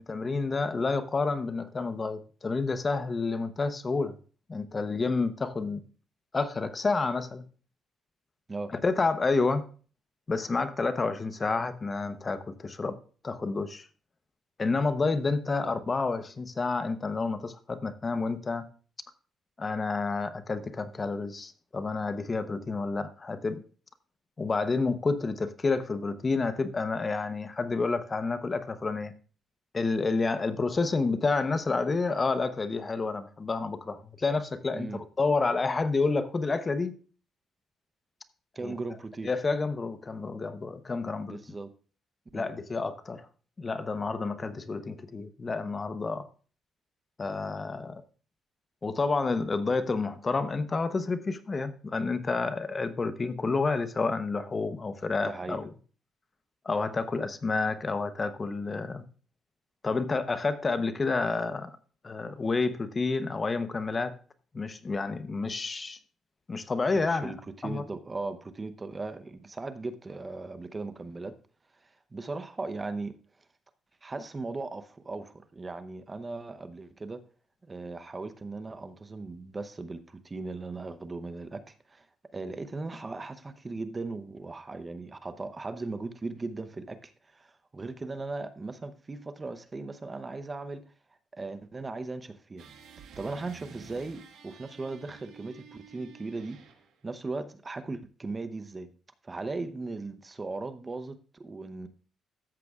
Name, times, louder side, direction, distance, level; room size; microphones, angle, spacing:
voice 1, 0.0-4.1 4.5-5.8 6.3-7.4 8.8-9.7 10.3-13.0 13.2-13.9 14.6-18.7 19.6-23.6 24.4-29.1 29.7-36.9 38.6-38.7 39.2-41.4 42.3-43.3 43.6-46.3 47.2-48.0 48.8-55.7 56.6-59.0 59.8-61.7 62.0-64.1 64.5-66.0 66.5-67.3 67.6-67.8, left 3 dB, 30° left, 0.8 m, -29 dB
voice 2, 38.5-39.3 41.2-41.7 42.3-42.6 55.2-55.7 66.9-71.3 72.1-73.2 74.0-77.2 77.7-82.1 82.3-90.9 91.3-92.7 93.2-96.6 97.0-98.9 99.2-101.9, right 3 dB, 25° right, 0.7 m, -38 dB
sound 1, 92.6-97.1, right 6 dB, 80° right, 1.4 m, -51 dB
13.5 x 7.5 x 2.4 m
cardioid pair, 90°, 0 cm